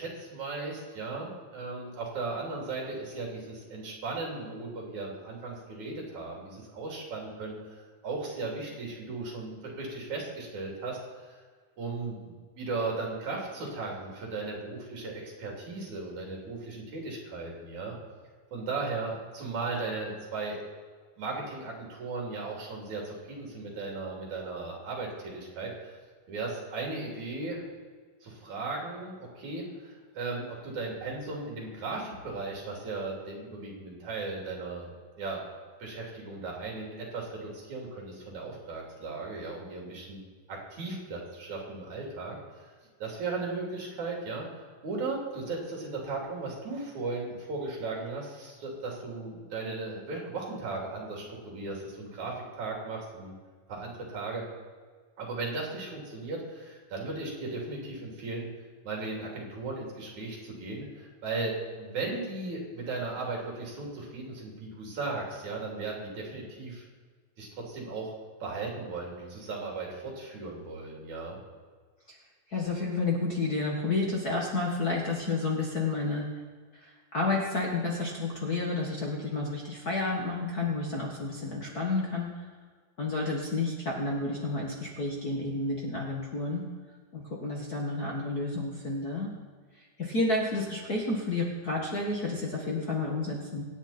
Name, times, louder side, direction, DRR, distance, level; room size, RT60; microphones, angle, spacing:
voice 1, 0.0-11.4 11.8-18.0 18.5-20.6 21.2-26.0 26.3-27.6 28.2-34.9 35.2-35.4 35.8-40.2 40.5-42.7 43.0-44.5 44.8-53.4 53.7-54.5 55.2-58.5 58.8-66.8 67.4-68.1 68.4-71.4, right 3 dB, 70° right, -2 dB, 4.6 m, -36 dB
voice 2, 72.5-76.3 76.7-82.5 83.0-86.6 87.1-89.3 89.8-93.7, left 3 dB, 35° left, -2 dB, 1.8 m, -31 dB
25.0 x 9.2 x 4.4 m, 1.5 s
omnidirectional pair, 3.5 m